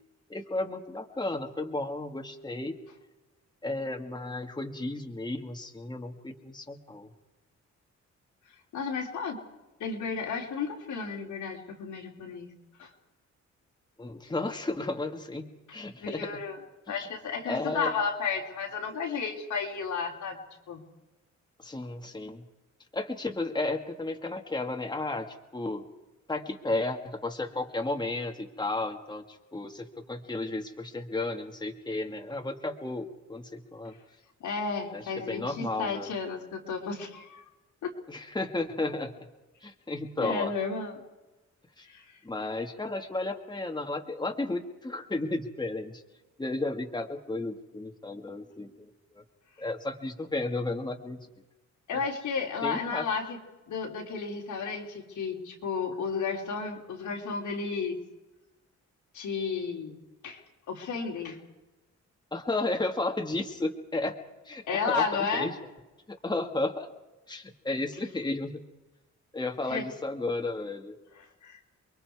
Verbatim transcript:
E foi muito bacana, foi bom, eu gostei. É, mas rodízio mesmo, assim, eu não fui aqui em São Paulo. Nossa, mas qual da Liberdade? Eu acho que eu nunca fui lá na Liberdade pra comer japonês. Hum, Nossa, como assim? Juro. Eu acho que eu, é que eu estudava É, lá perto, mas eu nunca cheguei, tipo, a ir lá, sabe? Tipo, sim, sim. É que, tipo, é, é que também fica naquela, né? Ah, tipo, tá aqui perto, pode ser a qualquer momento e tal. Então, tipo, você fica com aquilo, às vezes, postergando e não sei o quê, né? Ah, vou daqui a pouco, vou não sei quando. é, Acho que é faz bem vinte e normal, sete né? anos que eu tô postando. Então, É, ó. normal. Mas, cara, acho que vale a pena. Lá tem, lá tem muita coisa diferente. Eu já vi cada coisa, tipo, no Instagram, assim. É, só acredito vendo, eu vendo não acredito. Eu acho que Tem lá, um não é lá café. que, do, daquele restaurante que, tipo, os garçons, os garçons, eles te ofendem. Eu ia falar disso. É, É é lá, não lá é? mesmo. É esse mesmo. Eu ia falar disso É, agora, velho.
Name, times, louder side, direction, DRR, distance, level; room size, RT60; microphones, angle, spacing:
voice 1, 0.3-2.8 3.6-7.1 14.0-16.4 16.9-17.1 17.4-17.9 21.6-22.4 22.9-25.9 26.3-34.0 34.9-36.1 38.1-39.1 39.6-40.5 41.8-41.9 42.2-46.0 46.4-48.9 49.1-49.2 49.6-51.3 52.6-53.1 62.3-64.2 64.5-65.1 65.3-65.6 66.1-66.9 67.3-68.6 69.3-71.0, left 2 dB, 15° left, 4 dB, 1.9 m, -33 dB
voice 2, 8.7-9.4 9.8-12.5 12.8-12.9 16.0-16.6 16.9-20.4 20.7-20.8 34.4-37.4 37.8-37.9 40.2-41.0 41.8-42.2 51.9-53.4 53.7-58.0 59.1-59.9 60.2-60.4 60.7-61.4 64.7-65.5 69.7-69.8 71.2-71.7, left 5 dB, 90° left, -1 dB, 4.0 m, -33 dB
29.0 x 22.5 x 4.8 m, 1.1 s
cardioid pair, 100°, 29 cm